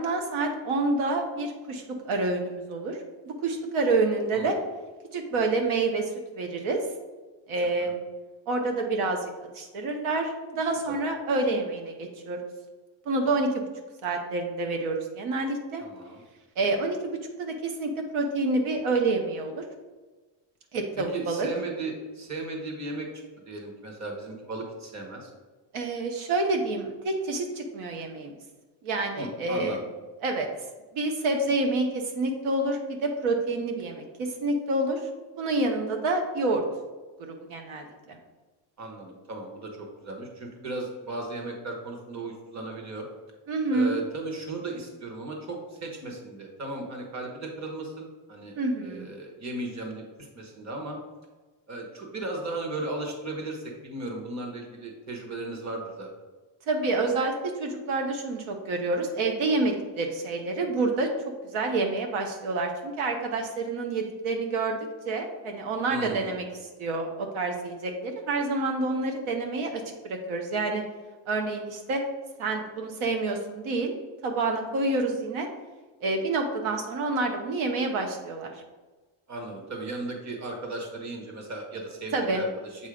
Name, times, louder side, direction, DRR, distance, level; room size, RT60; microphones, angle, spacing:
voice 1, 0.0-4.5 5.1-6.8 7.5-8.0 8.5-9.3 9.5-12.4 13.1-13.6 14.0-15.8 16.6-17.0 17.4-19.6 20.7-21.5 25.7-28.3 28.8-29.8 30.2-30.5 30.9-35.0 35.4-36.6 37.2-38.2 43.5-44.0 48.6-49.1 56.7-61.1 61.4-64.8 65.0-66.4 66.8-70.8 71.3-72.0 72.4-73.9 74.2-75.5 76.0-78.5 82.1-82.4, right 2 dB, 75° right, 3 dB, 0.9 m, -28 dB
voice 2, 15.8-16.2 21.1-23.1 23.4-25.3 29.2-29.8 38.8-39.7 40.0-43.0 43.7-48.5 48.8-51.0 51.7-56.1 65.9-66.4 79.3-82.9, right 2 dB, 35° right, 1 dB, 1.1 m, -36 dB
7.5 x 2.7 x 4.9 m, 1.3 s
cardioid pair, 150°, 49 cm